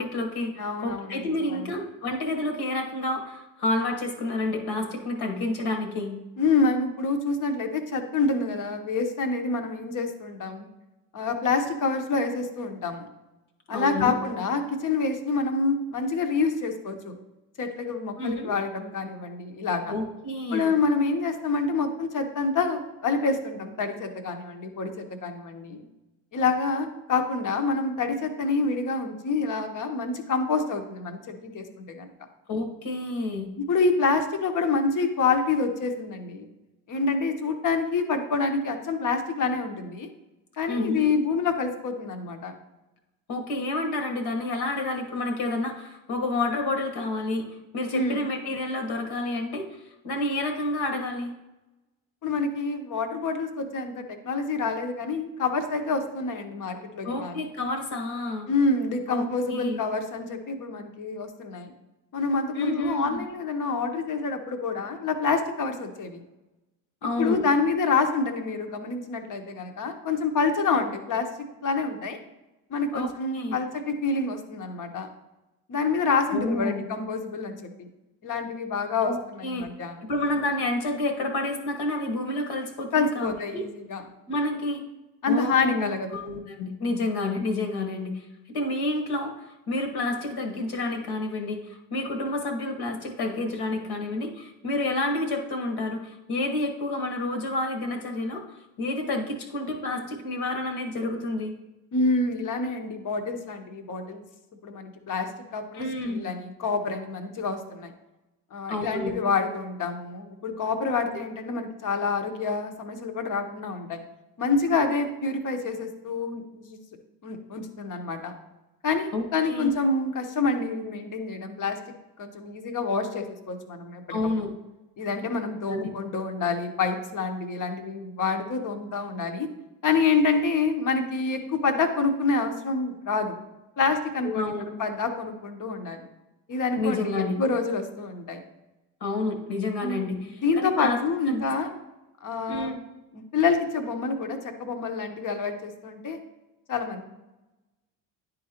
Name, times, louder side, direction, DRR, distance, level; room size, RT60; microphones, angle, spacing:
voice 1, 0.0-6.2 13.7-14.2 18.2-18.5 19.9-20.7 32.5-33.5 40.7-41.1 43.3-47.4 47.7-51.3 57.0-58.5 59.1-59.8 62.5-63.2 67.0-67.4 72.9-73.6 76.3-76.8 79.0-79.7 80.0-83.7 84.3-84.8 85.3-101.5 105.7-106.3 108.7-109.2 111.1-111.2 114.8-114.9 119.1-119.7 124.1-124.5 125.6-125.9 134.2-134.7 136.7-137.4 139.0-141.0 141.3-141.5 142.5-142.8, left 2 dB, 60° left, 4 dB, 1.4 m, -29 dB
voice 2, 0.6-1.7 6.4-10.7 11.1-13.1 13.7-17.1 17.6-19.9 20.5-25.8 26.3-32.1 33.6-36.5 36.9-40.1 40.6-42.5 47.9-48.3 52.2-57.4 58.5-61.7 62.1-66.2 67.2-71.3 71.6-72.2 72.7-75.1 75.7-77.9 78.2-80.0 82.9-84.0 85.2-86.2 101.9-104.2 104.6-107.9 108.5-114.0 114.4-116.8 117.2-118.3 118.8-121.8 122.2-124.2 125.0-129.5 129.8-133.4 133.8-136.0 136.5-138.4 139.8-141.7 142.2-142.8 143.1-146.2 146.7-147.0, left 4 dB, 45° left, 5 dB, 1.1 m, -27 dB
9.9 x 3.9 x 2.9 m, 1.0 s
hypercardioid pair, 60°, 43 cm